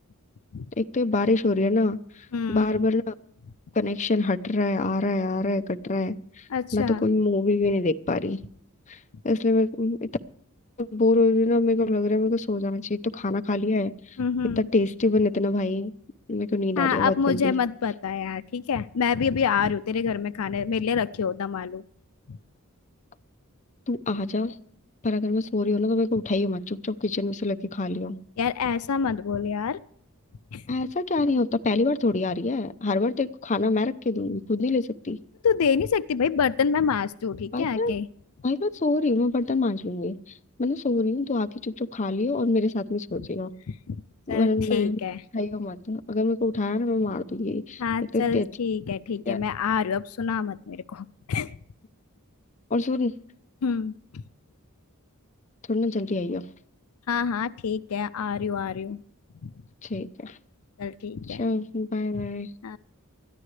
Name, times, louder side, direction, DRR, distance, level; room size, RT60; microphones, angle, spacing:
voice 1, 0.8-2.0 2.5-3.1 3.8-6.2 6.7-8.4 8.9-9.0 9.2-10.1 10.8-13.9 14.6-15.9 16.3-17.5 23.9-24.5 25.0-28.2 30.7-35.2 37.5-37.9 38.4-40.2 40.6-43.5 44.3-45.0 45.3-47.8 48.1-48.5 49.3-49.4 52.7-53.1 55.7-56.4 59.9-60.3 61.3-62.5, left 2 dB, 35° left, 9 dB, 0.7 m, -25 dB
voice 2, 2.3-2.8 6.5-7.1 14.2-14.7 16.8-21.8 22.3-22.4 28.4-29.8 30.5-30.6 35.4-38.1 43.2-43.3 43.7-44.0 44.3-45.2 47.8-51.6 53.6-54.2 57.1-59.0 59.4-59.5 60.8-61.4 62.1-62.2 62.6-62.8, left 6 dB, 75° left, 15 dB, 0.5 m, -27 dB
20.5 x 13.5 x 3.3 m, 0.66 s
head